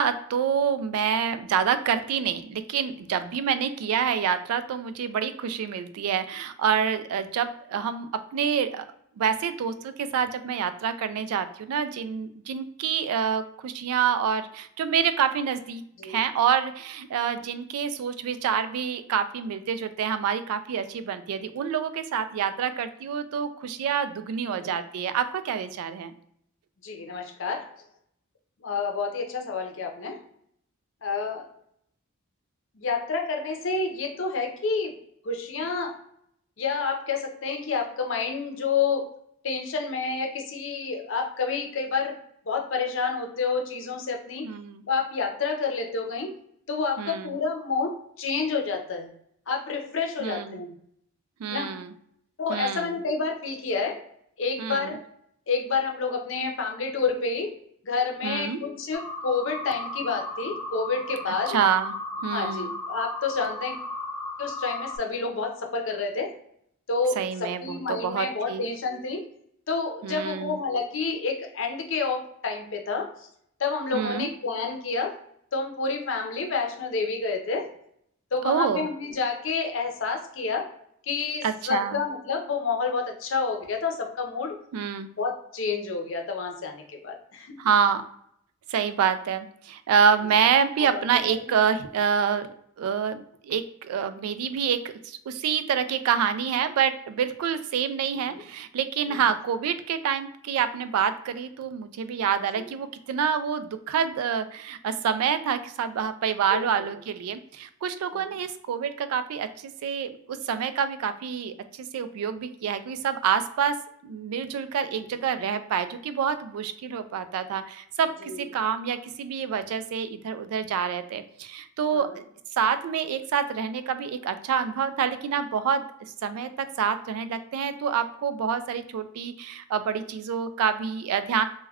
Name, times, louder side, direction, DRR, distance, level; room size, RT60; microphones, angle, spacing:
voice 1, 0.0-8.8 9.2-26.1 44.4-44.8 47.0-47.3 50.2-50.6 51.4-51.9 52.5-53.0 54.6-55.0 58.2-58.6 61.5-61.9 62.2-62.7 67.2-68.7 70.0-70.6 73.9-74.3 78.4-78.9 81.4-82.0 84.7-85.1 87.6-88.0 88.7-92.5 92.8-113.8 114.0-122.2 122.6-125.8 126.2-131.4, right 7 dB, 85° right, 11 dB, 0.3 m, -27 dB
voice 2, 26.8-27.7 28.6-30.2 31.0-31.5 32.7-35.0 35.2-36.0 36.6-39.0 39.4-42.2 42.5-44.5 44.8-46.4 46.7-49.1 49.5-50.7 51.5-51.8 52.4-54.0 54.4-55.0 55.5-57.5 57.8-61.6 62.3-63.8 64.4-66.3 66.9-69.3 69.7-73.3 73.6-75.1 75.5-77.7 78.3-80.7 81.0-84.6 85.2-87.6 90.9-91.5 98.3-98.4 99.1-99.2 102.6-102.7 106.5-106.9 108.1-108.3 118.2-118.4 121.9-122.0, left 4 dB, 60° left, 3 dB, 0.5 m, -29 dB
sound 1, 58.9-65.0, left 2 dB, 10° left, 0.3 m, -35 dB
2.2 x 2.1 x 3.4 m, 0.70 s
head